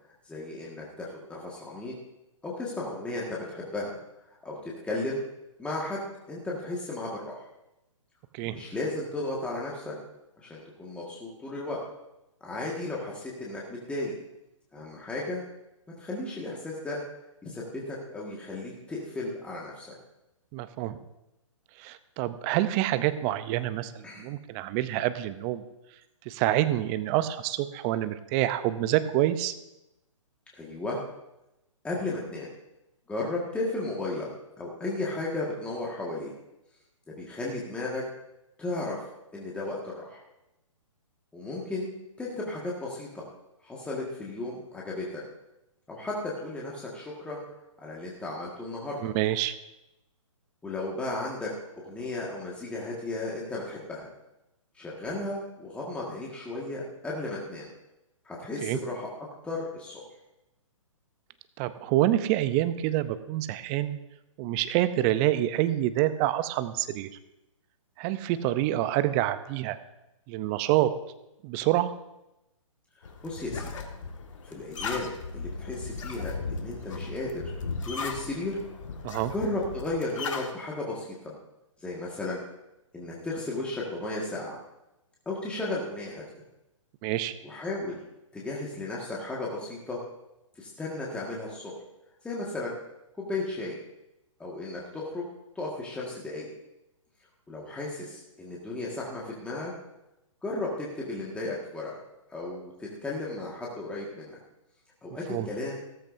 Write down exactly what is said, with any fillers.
زي إنك تاخد نفس عميق أو تسمع أغنية أنت بتحبها أو تتكلم مع حد أنت بتحس معاه بالراحة. أوكي. مش لازم تضغط على نفسك عشان تكون مبسوط طول الوقت، عادي لو حسيت إنك متضايق، أهم حاجة ما تخليش الإحساس ده يثبتك أو يخليك تقفل على نفسك. مفهوم. طب هل في حاجات معينة مثلا ممكن أعملها قبل النوم تساعدني إني أصحى الصبح وأنا مرتاح وبمزاج كويس؟ أيوه، قبل ما تنام جرب تقفل موبايلك أو أي حاجة بتنور حواليك، ده بيخلي دماغك تعرف إن ده وقت الراحة. وممكن تكتب حاجات بسيطة حصلت في اليوم عجبتك، أو حتى تقول لنفسك شكرا على اللي أنت عملته النهاردة. ماشي. ولو بقى عندك أغنية أو مزيكا هادية أنت بتحبها، شغلها وغمض عينيك شوية قبل ما تنام، هتحس أوكي. براحة أكتر الصبح. طب هو أنا في أيام كده بكون زهقان ومش قادر ألاقي أي دافع أصحى من السرير، هل في طريقة أرجع بيها للنشاط بسرعة؟ بص يا سيدي، في الأيام اللي بتحس فيها إن أنت مش قادر تقوم من السرير، أها. جرب تغير يومك بحاجة بسيطة، زي مثلا إنك تغسل وشك بمية ساقعة أو تشغل أغنية هادية. ماشي. وحاول تجهز لنفسك حاجة بسيطة تستنى تعملها الصبح، زي مثلا كوباية شاي أو إنك تخرج تقف في الشمس دقايق. ولو حاسس إن الدنيا زحمة في دماغك، جرب تكتب اللي مضايقك في ورقة أو تتكلم مع حد قريب منك. أوقات مفهوم. الكلام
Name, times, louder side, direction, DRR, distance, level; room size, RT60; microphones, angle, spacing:
voice 1, 0.2-1.9 2.4-4.0 4.4-5.2 5.6-7.4 8.4-10.0 10.4-11.8 12.4-14.1 14.7-15.4 16.0-17.0 17.4-19.9 24.0-24.2 30.5-31.0 31.8-32.5 33.1-34.3 34.6-36.3 37.2-38.0 38.6-39.0 39.3-40.2 41.3-41.9 42.2-43.2 43.6-45.2 45.9-47.4 47.8-49.0 50.6-51.5 51.8-54.1 54.7-57.7 58.3-59.1 59.4-60.0 73.0-73.7 74.4-77.5 77.8-78.6 79.3-81.3 81.8-82.4 82.9-84.6 85.3-86.2 87.4-88.0 88.3-90.0 90.6-91.7 92.2-92.8 93.2-93.8 94.4-95.2 95.6-96.5 97.5-99.7 100.4-102.0 102.3-104.4 105.0-105.8, left 2 dB, 5° left, -4 dB, 1.7 m, -34 dB
voice 2, 20.5-21.0 21.8-25.6 26.3-29.5 49.0-49.5 58.6-58.8 61.6-64.0 64.4-67.1 68.0-69.8 70.3-70.9 71.4-71.9 79.0-79.3 87.0-87.3 105.3-105.5, right 14 dB, 25° right, 13 dB, 0.6 m, -27 dB
sound 1, 73.0-80.5, left 4 dB, 65° left, 1.7 m, -37 dB
15.5 x 13.5 x 2.7 m, 0.92 s
hypercardioid pair, 135°, 17 cm